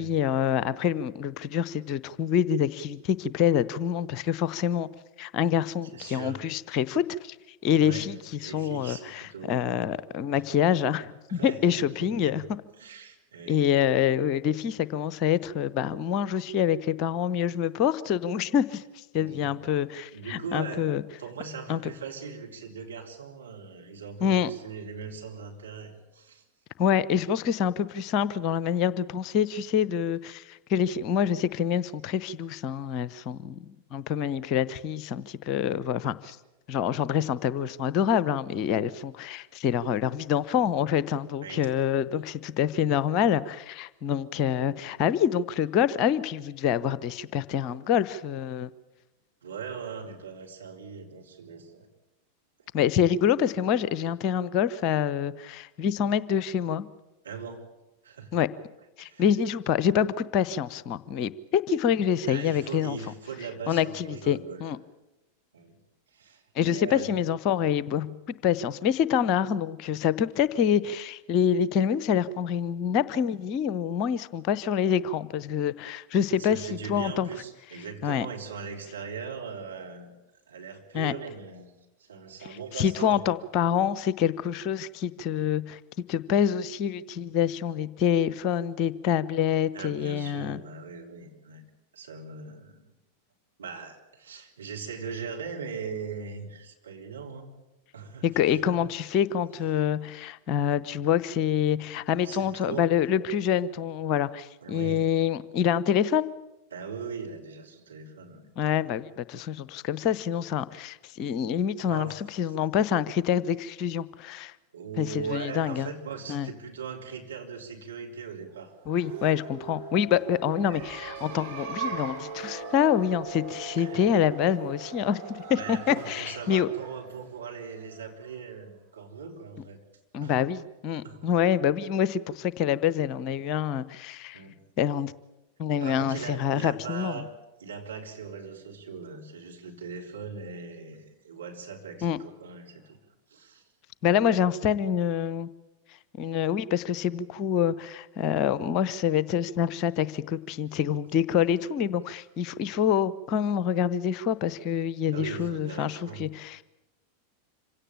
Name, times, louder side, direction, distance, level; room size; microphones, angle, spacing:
voice 1, 0.0-4.9 5.2-7.4 7.6-12.4 13.5-21.0 21.7-21.8 24.2-24.5 26.8-33.6 33.9-36.4 36.7-48.7 52.7-56.9 58.3-58.5 59.0-63.0 63.7-64.8 66.6-77.3 78.0-78.3 80.9-81.1 82.8-85.8 86.1-90.6 98.2-106.3 108.6-114.5 115.0-115.9 116.3-116.5 118.9-126.7 130.1-134.4 134.8-135.1 135.6-137.2 142.0-142.2 144.0-145.5 146.1-156.6, left 9 dB, 40° left, 0.8 m, -26 dB
voice 2, 5.8-6.4 7.8-8.1 8.4-9.8 10.3-10.4 11.3-12.4 12.8-13.6 19.1-19.6 20.1-20.9 21.2-26.4 41.4-41.7 49.4-51.9 57.2-57.7 58.0-58.3 59.0-59.2 62.3-64.6 65.5-65.8 66.1-67.1 76.3-80.1 80.5-81.7 82.0-83.2 89.7-91.6 91.9-92.9 93.6-97.5 97.9-98.9 102.2-102.9 104.6-105.1 106.7-108.5 111.8-112.2 114.7-118.8 123.8-124.2 125.6-129.8 130.2-130.4 131.0-131.3 134.3-134.6 135.8-137.3 137.6-143.0 143.3-143.6 144.0-144.2 155.1-156.3, right 5 dB, 70° right, 3.8 m, -40 dB
sound 1, 118.8-128.3, right 4 dB, 50° right, 4.9 m, -39 dB
26.0 x 17.0 x 8.9 m
figure-of-eight pair, 90°, 0 cm